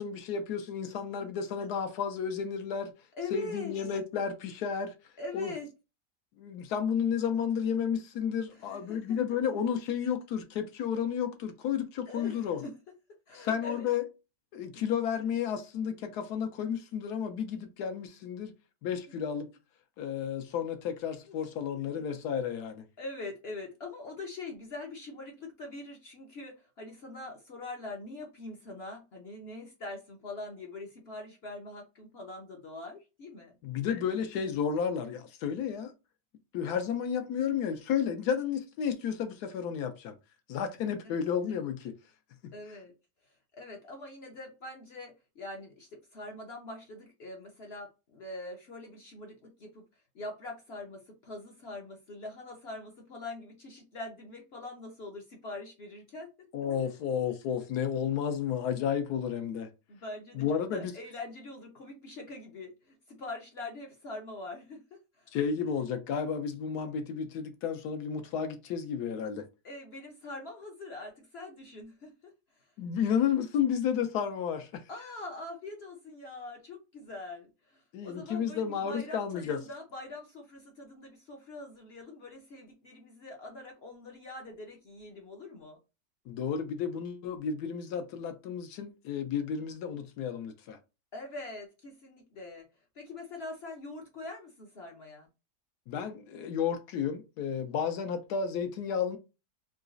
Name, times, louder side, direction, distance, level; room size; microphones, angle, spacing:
voice 1, 0.0-2.9 3.3-4.9 5.3-5.5 6.4-12.6 13.3-14.0 14.5-18.5 18.8-19.5 20.0-22.8 33.6-35.9 36.5-40.1 40.5-41.9 42.4-42.5 56.5-59.7 60.3-60.9 65.3-69.5 72.8-74.8 77.9-79.6 86.3-90.8 95.9-99.2, left 7 dB, 75° left, 1.1 m, -32 dB
voice 2, 3.1-3.7 5.2-5.7 8.5-9.2 12.1-12.7 13.3-13.9 14.7-14.8 19.1-19.3 21.3-21.4 23.0-33.5 41.0-41.2 42.5-42.9 43.2-56.3 59.9-60.4 60.7-64.8 65.1-65.3 69.6-72.3 72.6-72.7 74.9-85.8 91.1-92.7 92.9-95.3, left 2 dB, 55° left, 0.7 m, -43 dB
3.9 x 2.3 x 2.5 m
omnidirectional pair, 1.8 m